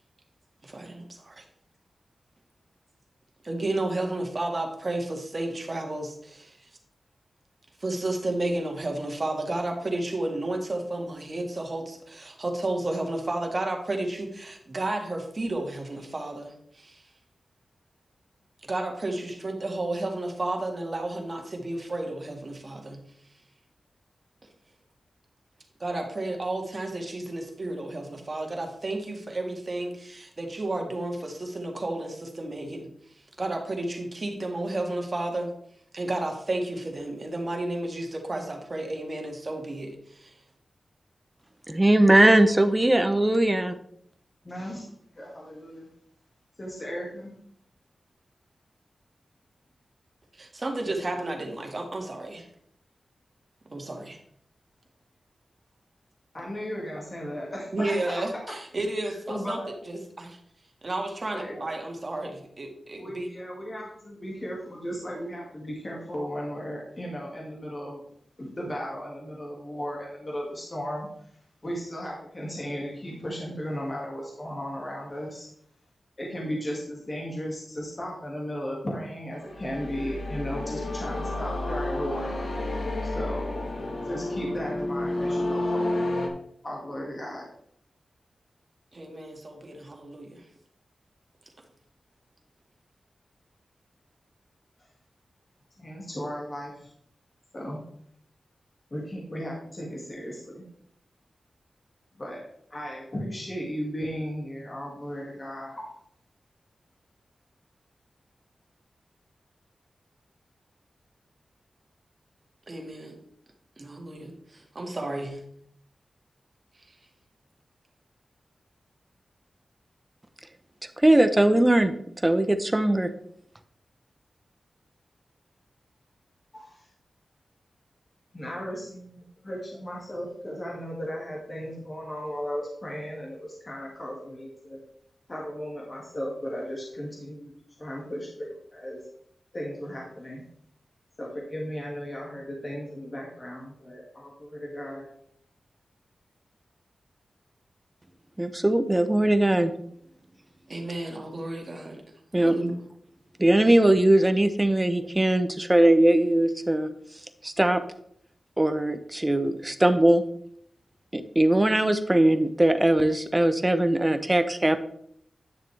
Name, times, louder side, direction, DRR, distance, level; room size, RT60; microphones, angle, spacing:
voice 1, 0.6-1.4 3.4-6.7 7.8-17.0 18.6-23.0 25.8-35.5 35.9-40.3 50.3-52.5 53.7-54.2 57.7-59.6 59.9-60.4 60.8-63.3 88.9-90.4 112.7-113.2 113.8-115.4 150.7-152.0 152.4-152.8, right 2 dB, 40° right, 2 dB, 1.9 m, -32 dB
voice 2, 41.7-43.8 121.0-121.9 122.2-123.1 148.4-149.7 152.3-152.5 153.4-156.9 157.4-157.8 158.6-160.2 161.1-164.8, right 1 dB, 20° right, 9 dB, 0.8 m, -20 dB
voice 3, 44.4-45.9 46.6-47.3 56.3-58.4 59.3-59.7 61.3-61.7 63.0-68.1 68.4-71.3 71.6-75.5 76.2-82.3 82.6-83.6 84.0-86.1 86.6-87.5 95.8-96.9 97.5-97.8 98.9-100.6 102.1-102.4 102.7-105.9 126.5-126.9 128.3-134.8 135.3-137.5 137.8-139.0 139.5-140.4 141.2-145.1, equal, 35° left, -3 dB, 2.1 m, -36 dB
sound 1, 79.3-86.3, left 1 dB, 65° left, 1.4 m, -30 dB
10.0 x 6.6 x 3.4 m, 0.68 s
wide cardioid pair, 75°, 0 cm